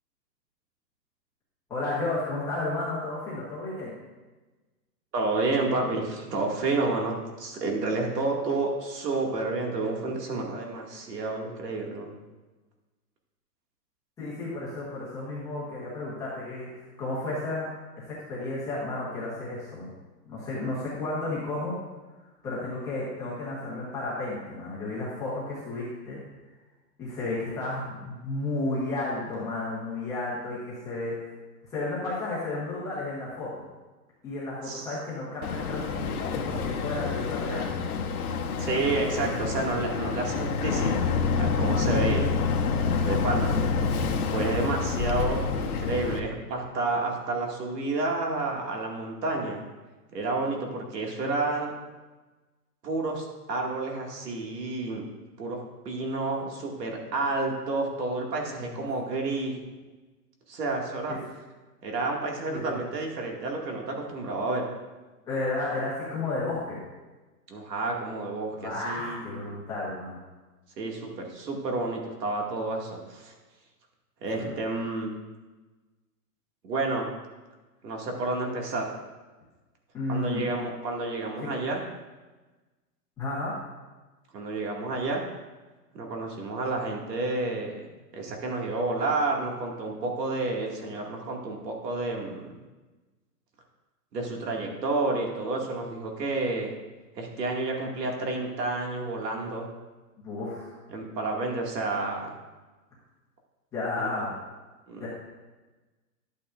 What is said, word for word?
Hola, George, ¿cómo estás, hermano? ¿Todo fino? ¿Todo bien? Todo bien, papi, todo fino, mano. En realidad todo estuvo súper bien. Tuve un fin de semana demasiado increíble, mano. Sí, sí, por eso, por eso mismo quería preguntarte que, cómo fue esa, esa experiencia, mano, quiero hacer eso. No sé, no sé cuándo ni cómo, pero tengo que, tengo que lanzarme en parapente, mano. Yo vi las fotos que subiste y se ve que estabas muy alto, mano, muy alto y que se ve, se ven los paisajes, se ven brutales en la foto. Y en la foto sabes que no captan el ochenta y cinco por ciento de la belleza real. Sí, exacto, o sea, no le, no le hace justicia a cómo se veía, de pana. Fue demasiado increíble. Hasta, hasta la subida a la, a la montaña era bonito porque eso eran puros árboles así, puros pinos súper altos, todo el paisaje como gris. O sea, eso era, Es, era un paisaje sí, totalmente diferente a lo que uno está acostumbrado a ver. era, era así como de bosque. Ajá, como de bosque ¡Ah! ¡Qué así. brutal, mano! Sí, súper, súper bonito estaba todo eso. Este, mm, bueno, no sé por dónde empezar. Cuando Mm, llegamos, cuando llegamos sí, allá, ajá. cuando llegamos allá, nos conocimos a la gente esa que nos iba a volar, nos contó un poco de, el señor nos contó un poco de, mm, de su trayectoria y todo eso. Nos dijo que este año ya cumplía treinta años volando Uf, en parapente, o sea, una, ya, ya,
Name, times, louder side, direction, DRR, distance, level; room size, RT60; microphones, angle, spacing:
voice 1, 1.7-3.9 14.2-16.7 17.0-17.7 18.0-19.9 20.2-21.7 22.4-26.2 27.0-31.1 31.7-33.5 34.2-37.6 41.8-42.1 58.6-58.8 62.5-62.6 65.3-66.8 68.5-70.2 74.3-74.5 79.9-80.4 81.4-81.5 83.2-83.6 100.2-100.7 103.7-104.3 105.0-105.1, left 2 dB, 5° left, -8 dB, 1.0 m, -32 dB
voice 2, 5.1-12.1 34.6-35.0 38.6-41.0 41.4-42.3 43.0-43.9 44.3-49.6 50.1-51.7 52.8-55.1 55.4-59.5 60.5-61.2 61.8-64.6 67.5-69.2 70.8-73.3 74.2-75.1 76.6-77.1 77.8-78.9 80.1-81.8 84.3-85.2 85.9-87.8 88.1-92.5 94.1-96.7 97.2-99.7 100.9-102.3 103.9-104.1 104.9-105.1, right 3 dB, 75° right, 0 dB, 2.2 m, -30 dB
Boat Water vehicle, 35.4-46.2, left 5 dB, 65° left, 1.1 m, -27 dB
11.5 x 8.5 x 2.5 m, 1.2 s
hypercardioid pair, 175°, 49 cm